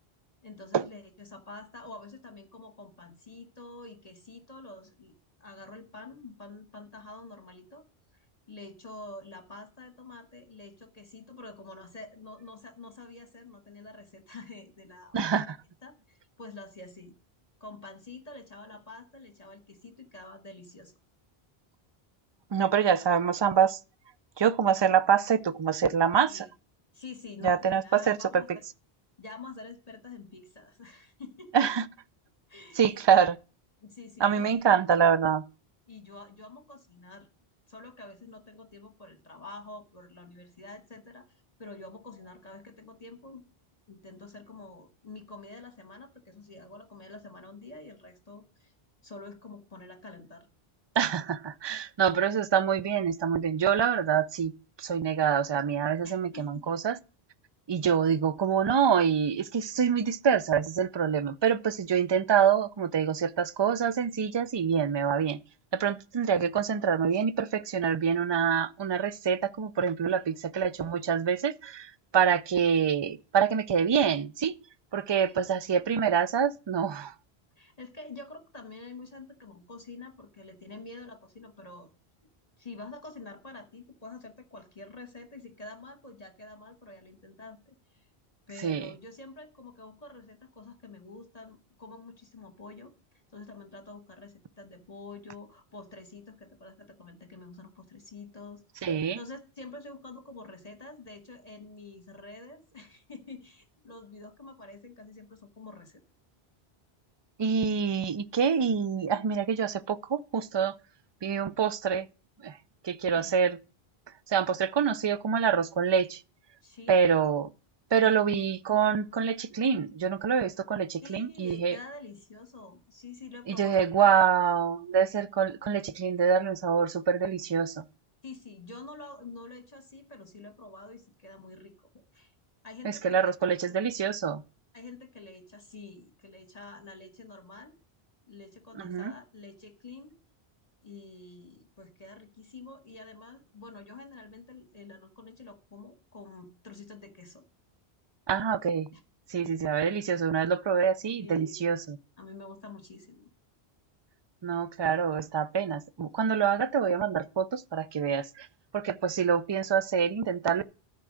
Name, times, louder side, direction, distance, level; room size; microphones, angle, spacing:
voice 1, 0.4-7.8 8.1-15.5 15.8-17.1 17.6-21.0 26.3-26.5 26.9-28.5 29.2-31.5 32.5-33.0 33.8-34.6 35.9-37.3 37.7-43.4 43.9-48.7 49.0-50.5 56.0-56.6 70.1-70.4 75.3-75.4 77.6-81.9 82.6-88.1 88.5-92.9 93.3-98.9 99.2-106.0 113.2-113.4 116.6-117.0 117.9-118.2 121.0-124.3 128.2-132.3 132.6-133.3 134.7-137.8 138.3-140.2 140.8-147.4 148.9-149.0 151.2-151.6 152.2-153.3, left 3 dB, 40° left, 1.3 m, -47 dB
voice 2, 15.1-15.6 22.5-23.8 24.4-26.5 27.4-28.6 31.5-31.8 32.8-33.4 34.2-35.4 51.0-54.5 54.8-57.0 57.7-65.4 65.7-74.5 74.9-77.1 88.6-88.9 98.8-99.2 107.4-110.7 111.2-112.1 112.4-112.6 112.8-113.6 114.3-116.2 116.9-117.5 117.9-121.8 123.5-127.8 132.8-134.4 138.8-139.1 148.3-148.9 149.3-152.0 154.4-158.5 158.7-160.6, right 7 dB, 45° right, 0.3 m, -26 dB
13.5 x 4.5 x 6.2 m
omnidirectional pair, 1.0 m